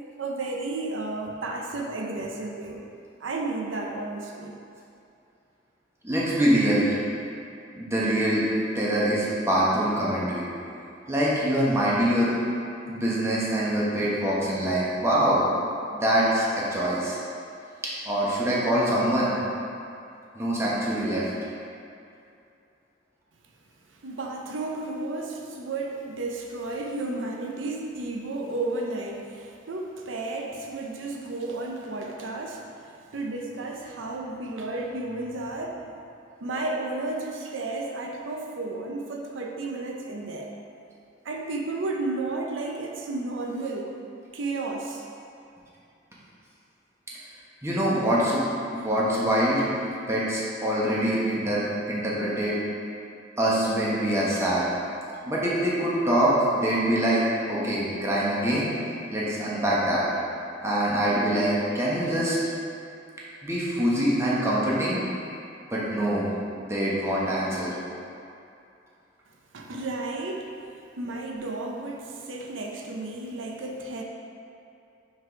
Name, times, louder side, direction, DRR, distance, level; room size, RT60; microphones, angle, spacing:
voice 1, 0.2-2.8 3.2-4.6 24.0-35.8 36.4-40.5 41.2-43.9 44.3-45.1 69.5-70.5 71.0-74.0, right 2 dB, 90° right, 0 dB, 0.6 m, -32 dB
voice 2, 6.0-7.0 7.7-8.5 8.7-10.4 11.1-12.3 12.9-15.4 15.9-17.2 17.8-19.3 20.3-21.3 47.6-48.4 48.7-49.7 50.1-51.6 51.9-52.6 53.4-54.6 55.2-57.2 57.5-58.7 59.1-60.0 60.6-62.4 63.4-65.0 65.7-66.2 66.6-67.7, right 1 dB, 15° right, -7 dB, 1.1 m, -24 dB
5.2 x 4.0 x 5.0 m, 2.6 s
head